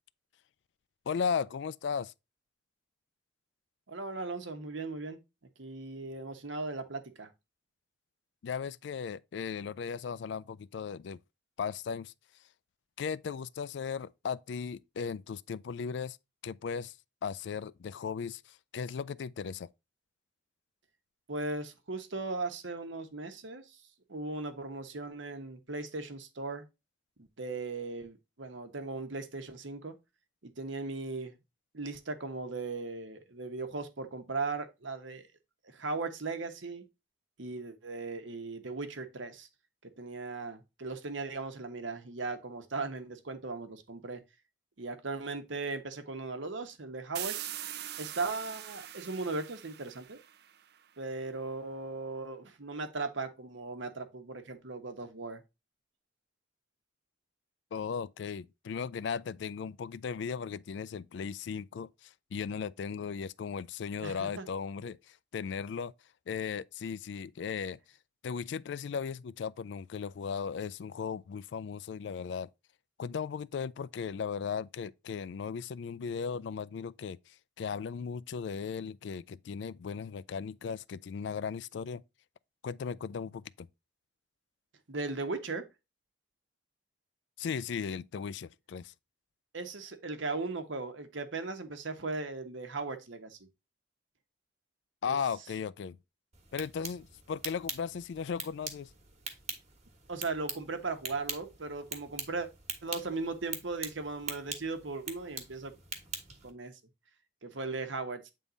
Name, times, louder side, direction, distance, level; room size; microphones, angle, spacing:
voice 1, 1.1-2.1 8.4-11.2 11.6-12.1 13.0-16.2 16.4-17.0 17.2-19.7 57.7-65.9 66.3-67.8 68.2-72.5 73.0-82.0 82.6-83.7 87.4-88.9 95.0-96.0 96.5-98.9, left 6 dB, 65° left, 0.3 m, -36 dB
voice 2, 3.9-5.2 5.6-7.3 21.3-23.8 24.1-26.7 27.2-29.9 30.4-31.4 31.7-35.3 35.6-36.8 37.4-39.5 40.0-44.2 44.8-47.5 48.0-50.2 51.0-55.4 64.0-64.5 84.9-85.7 89.5-93.5 95.1-95.2 100.1-102.5 102.8-105.7 106.4-106.8 107.4-108.2, right 3 dB, 75° right, 1.1 m, -38 dB
sound 1, 47.1-50.8, right 12 dB, 55° right, 0.5 m, -42 dB
sound 2, 96.3-106.5, right 6 dB, 35° right, 1.4 m, -43 dB
8.3 x 3.7 x 3.9 m
head